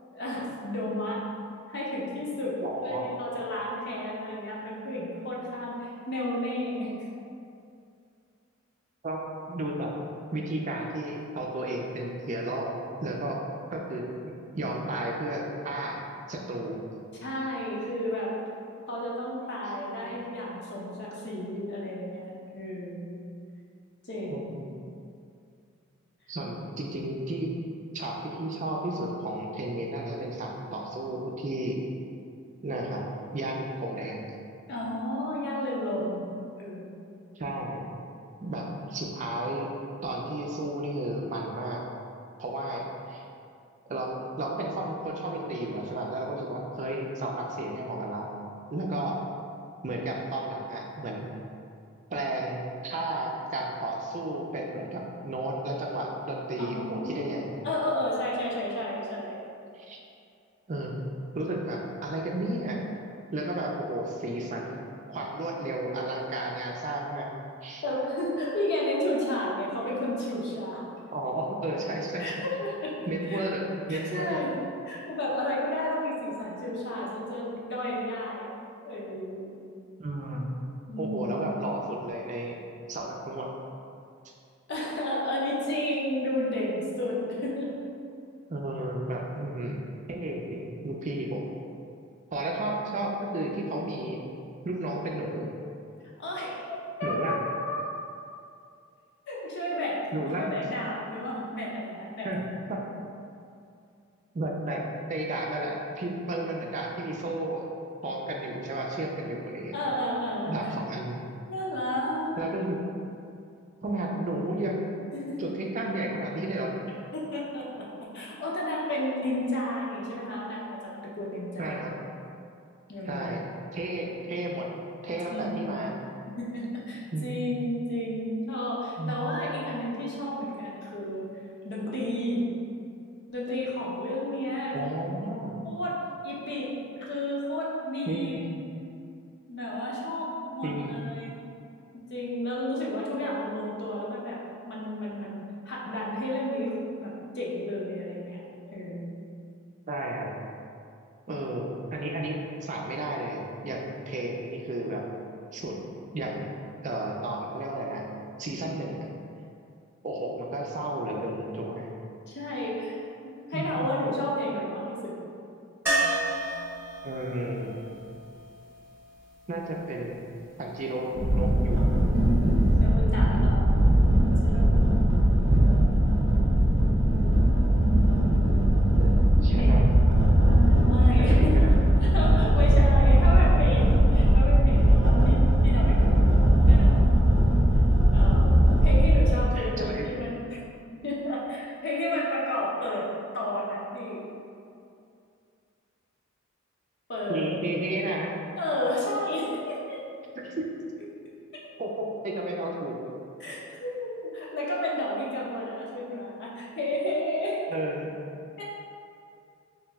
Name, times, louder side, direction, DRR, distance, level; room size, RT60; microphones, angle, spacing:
voice 1, 0.1-1.2 1.7-2.6 2.8-7.0 17.2-18.3 18.9-23.2 24.0-24.6 34.7-37.0 56.6-57.3 57.6-59.3 67.8-71.1 72.2-73.0 73.3-73.4 73.9-74.6 74.9-78.4 78.8-79.5 80.9-81.5 84.7-87.7 96.2-97.9 99.3-102.3 109.7-110.5 111.5-112.5 115.1-115.4 117.1-121.7 122.9-123.3 125.3-125.7 126.3-131.3 131.6-132.5 133.3-134.8 135.6-135.9 136.2-138.6 139.5-141.3 142.1-144.4 144.6-148.4 148.7-149.2 162.3-165.1 172.7-173.7 174.2-175.0 177.8-179.0 179.6-179.9 180.4-181.6 182.0-186.3 186.6-187.1 188.1-190.4 191.0-193.1 193.3-194.2 197.1-197.5 198.6-200.0 203.4-207.6 208.6-208.7, left 1 dB, 60° left, -4 dB, 0.7 m, -32 dB
voice 2, 2.6-3.0 9.0-9.2 9.5-9.9 10.3-13.4 13.7-16.0 16.3-16.8 20.0-20.2 24.3-24.7 26.3-27.5 27.9-31.8 32.6-33.1 33.3-34.2 37.4-38.0 38.4-39.7 40.0-41.8 42.4-43.2 43.9-44.1 44.4-48.3 48.7-49.2 49.8-51.2 52.1-57.5 59.7-60.0 60.7-61.0 61.3-62.8 63.3-64.8 65.1-67.3 67.6-67.8 71.1-72.3 73.1-74.5 80.0-80.6 81.0-82.6 82.9-83.5 88.5-91.5 92.3-94.2 94.6-95.5 97.0-97.4 100.1-100.5 102.2-102.8 104.3-104.8 105.1-107.7 108.0-109.7 110.5-111.2 112.4-112.8 113.8-114.9 115.4-116.7 121.6-121.9 123.1-124.7 125.0-125.9 127.1-127.3 129.0-129.2 134.7-135.6 138.1-138.4 140.6-140.9 149.9-150.3 151.3-155.0 155.5-155.8 156.1-156.5 156.8-158.0 158.4-159.1 160.0-161.9 163.5-163.7 167.0-167.7 169.5-170.2 170.6-171.8 179.4-179.9 181.2-181.7 189.5-190.1 197.3-198.3 200.4-200.6 201.8-203.0 207.7-208.1, right 1 dB, 40° right, 0 dB, 0.4 m, -33 dB
sound 1, 165.9-169.7 172.4-172.5 172.7-172.8, right 2 dB, 10° right, 0.9 m, -31 dB
sound 2, 171.2-189.3, equal, 85° right, 0.6 m, -20 dB
3.2 x 3.0 x 3.5 m, 2.5 s
head